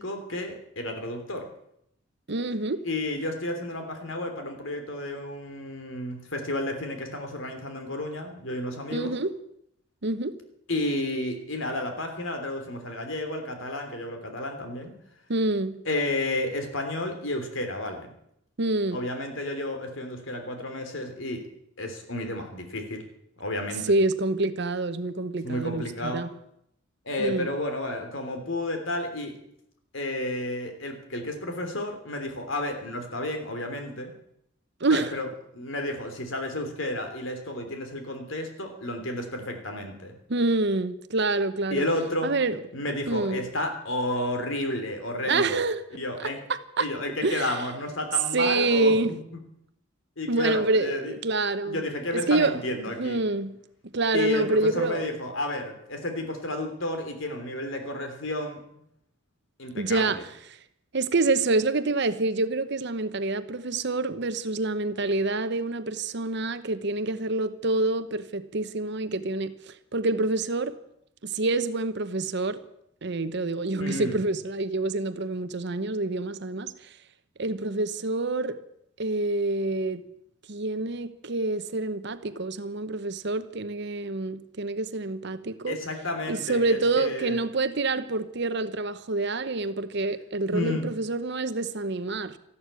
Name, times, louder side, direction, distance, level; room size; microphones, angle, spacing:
voice 1, 0.0-1.5 2.8-9.1 10.7-14.9 15.8-18.1 18.9-21.4 21.8-23.0 23.4-23.9 25.4-26.3 27.0-29.4 29.9-34.1 34.9-35.3 35.5-40.2 41.7-42.3 42.7-45.6 45.9-46.4 46.8-49.2 50.2-51.1 51.6-53.2 54.1-58.6 59.6-60.2 73.8-74.2 85.7-87.4 90.5-90.9, left 1 dB, 70° left, 3.3 m, -31 dB
voice 2, 2.3-2.9 8.9-9.4 10.0-10.4 15.3-15.8 18.6-19.0 23.9-26.3 27.2-27.5 34.8-35.1 40.3-41.8 42.2-42.6 43.1-43.4 45.3-45.8 46.2-46.9 47.2-47.5 48.3-49.2 50.3-51.8 52.1-53.6 53.9-55.1 59.8-60.3 60.9-70.8 71.2-72.6 73.0-76.9 77.4-78.6 79.0-80.0 80.5-85.8 86.3-92.4, right 2 dB, 60° right, 1.0 m, -27 dB
14.0 x 12.5 x 8.4 m
head